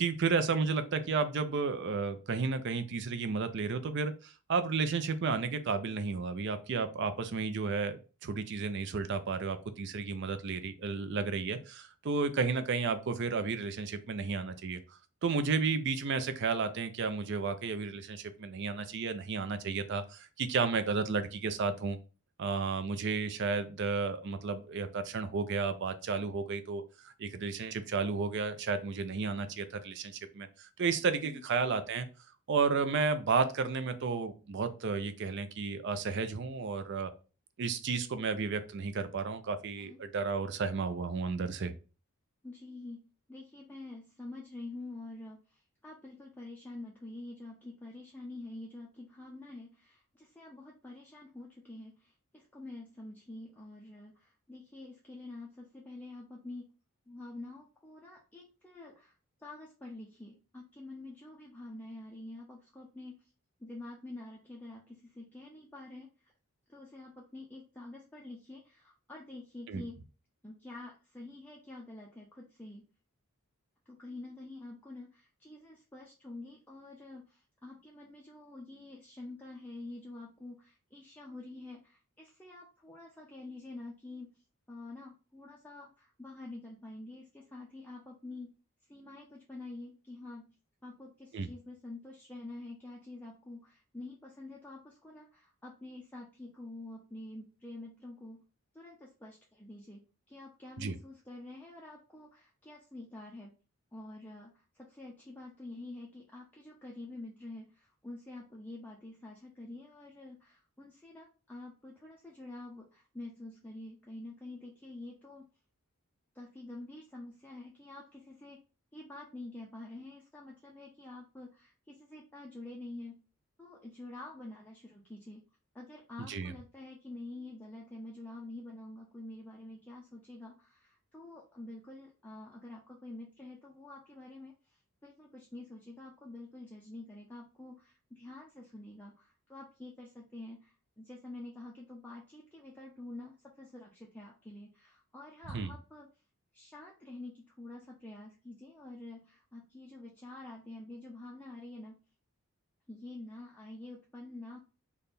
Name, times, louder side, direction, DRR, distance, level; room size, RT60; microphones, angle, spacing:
voice 1, 0.0-14.8 15.2-22.0 22.4-32.1 32.5-37.1 37.6-41.7 69.7-69.8 91.3-91.5 100.8-100.9 126.3-126.5 145.5-145.7, right 4 dB, 50° right, 10 dB, 0.4 m, -32 dB
voice 2, 42.4-56.7 57.1-63.3 63.6-66.3 66.7-70.0 70.4-72.9 73.9-84.3 84.7-88.5 88.9-90.5 90.8-98.4 98.7-103.5 103.9-115.4 116.3-118.6 118.9-123.2 123.6-125.4 125.7-146.1 146.5-152.0 152.9-154.6, left 2 dB, 10° left, -3 dB, 0.4 m, -47 dB
3.4 x 2.2 x 4.0 m, 0.34 s
head